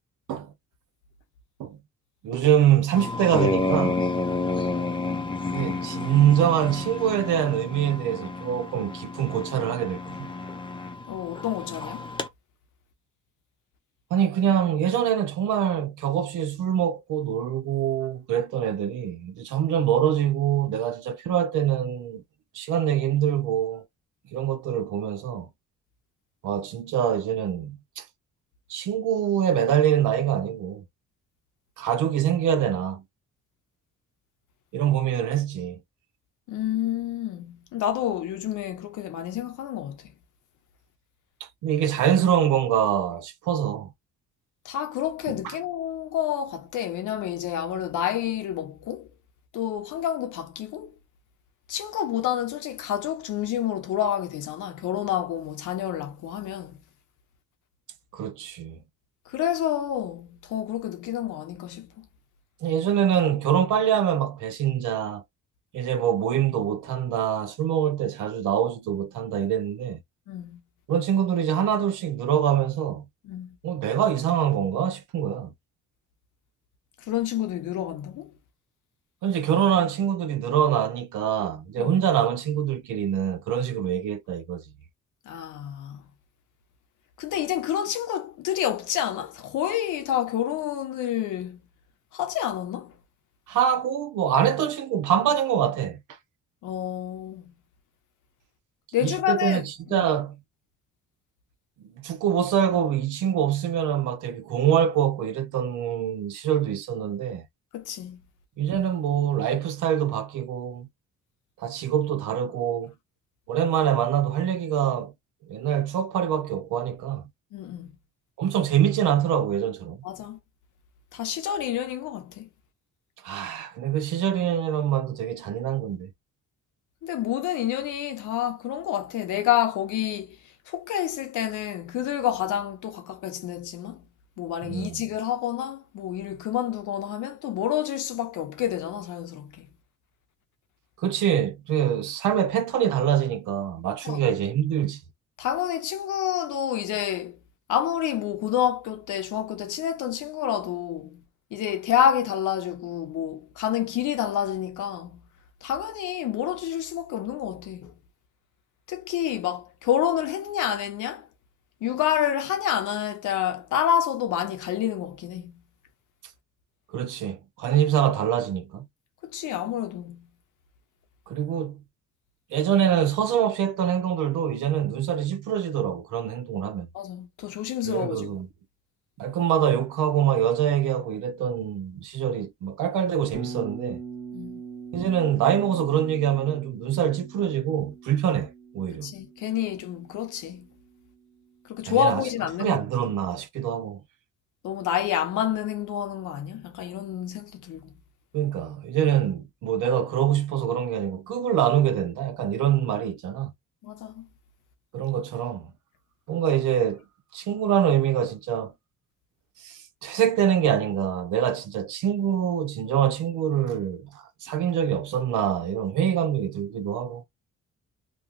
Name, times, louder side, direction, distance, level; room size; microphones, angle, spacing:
voice 1, 2.2-4.0 5.5-10.3 14.1-22.2 22.5-23.8 24.3-25.5 26.4-28.0 28.7-30.8 31.8-33.0 34.7-35.8 41.6-43.9 58.1-58.8 62.6-65.2 65.7-70.0 70.9-73.1 73.6-75.5 79.2-84.6 93.5-96.0 99.0-100.3 102.0-107.4 108.6-110.9 111.6-112.9 113.5-115.1 115.5-117.3 118.4-120.0 123.2-126.1 134.6-135.0 141.0-145.0 166.9-168.9 171.3-171.8 172.5-176.9 177.8-178.5 179.2-184.0 184.9-189.1 191.9-192.2 192.6-194.0 198.3-203.5 204.9-205.7 206.3-207.0 207.3-208.7 209.6-217.2, right 10 dB, 80° right, 0.8 m, -24 dB
sound 1, 2.9-12.3, left 3 dB, 15° left, 0.7 m, -30 dB
voice 2, 11.1-12.1 36.5-40.1 44.6-49.1 49.5-50.9 51.7-56.8 59.3-62.1 70.3-70.6 73.2-73.6 77.1-78.3 81.8-82.0 85.3-86.0 87.2-91.6 92.1-92.9 96.6-97.5 98.9-100.1 107.7-108.2 117.5-118.0 120.0-120.4 121.1-122.5 127.0-130.4 130.7-134.0 134.4-139.7 144.0-144.2 145.4-147.4 147.7-151.2 151.5-155.2 155.6-157.9 158.9-161.3 161.8-165.6 169.2-170.3 176.9-178.4 184.3-184.6 189.0-190.7 191.6-192.8 194.6-197.9 203.8-204.3, left 10 dB, 85° left, 0.9 m, -28 dB
Bass guitar, 183.3-191.4, right 6 dB, 30° right, 1.5 m, -42 dB
3.1 x 2.2 x 2.5 m
cardioid pair, 90°, 30 cm